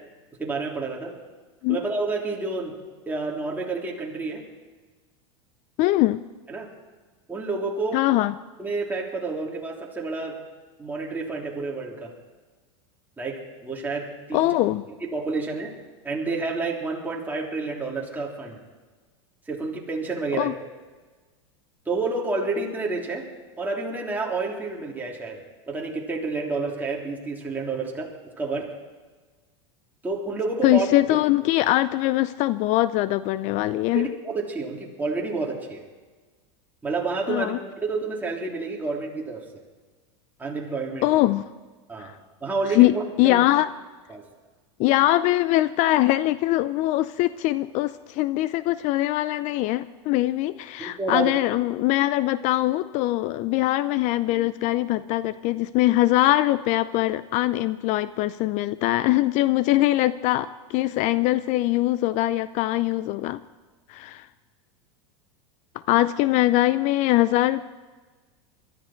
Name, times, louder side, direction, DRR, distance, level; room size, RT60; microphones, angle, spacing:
voice 1, 0.4-1.1 1.7-2.7 3.1-4.4 6.5-6.7 7.3-8.0 8.6-10.4 10.8-12.1 13.2-14.6 15.0-15.7 16.0-18.6 19.5-20.5 21.9-23.3 23.6-25.4 25.7-28.1 28.4-28.7 30.0-30.9 33.9-35.8 36.8-39.4 40.4-41.1 41.9-42.1 42.4-43.4 44.1-44.2 50.8-51.3, right 3 dB, 10° right, -2 dB, 3.5 m, -29 dB
voice 2, 5.8-6.2 7.9-8.3 14.3-14.8 20.4-20.5 30.6-34.1 37.3-37.6 41.0-41.4 42.0-42.1 42.7-43.7 44.8-63.4 63.9-64.3 65.9-67.6, left 16 dB, 50° left, 15 dB, 0.5 m, -22 dB
21.5 x 13.0 x 4.5 m, 1.3 s
supercardioid pair, 115°, 16 cm